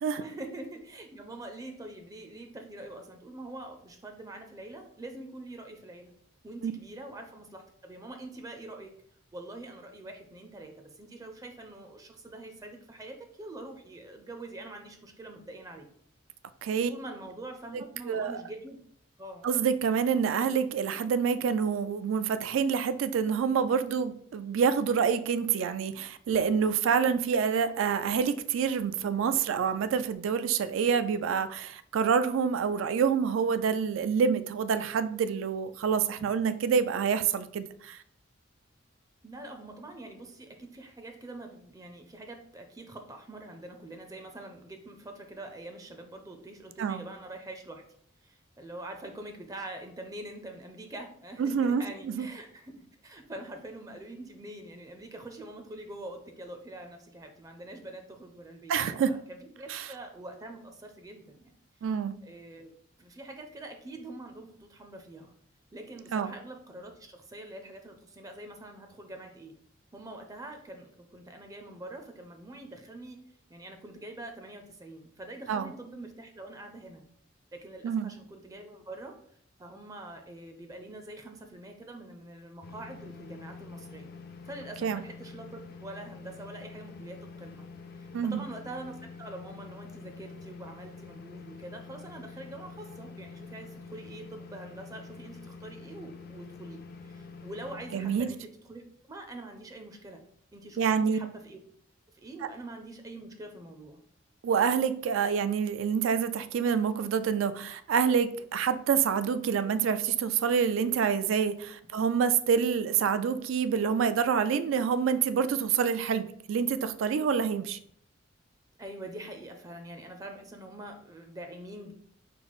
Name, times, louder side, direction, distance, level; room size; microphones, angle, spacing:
voice 1, 0.2-6.1 6.4-8.9 9.3-15.9 16.9-18.8 19.2-19.5 39.2-47.8 48.2-61.5 62.2-62.7 63.0-65.3 65.7-69.5 69.9-73.2 73.5-77.0 77.5-79.1 79.6-84.1 84.5-87.7 88.0-98.8 99.1-100.2 100.5-101.6 102.1-104.0 111.8-111.9 118.8-121.9, right 1 dB, 20° right, 0.4 m, -44 dB
voice 2, 17.7-18.4 19.4-38.0 46.8-47.0 51.4-52.3 58.7-59.1 59.7-59.9 61.8-62.1 66.1-66.3 75.5-75.7 77.8-78.1 84.8-85.0 88.1-88.4 97.9-98.3 100.8-101.2 104.4-117.8, right 6 dB, 90° right, 0.3 m, -27 dB
sound 1, 82.6-98.2, left 4 dB, 50° left, 0.4 m, -47 dB
4.5 x 2.0 x 4.0 m
head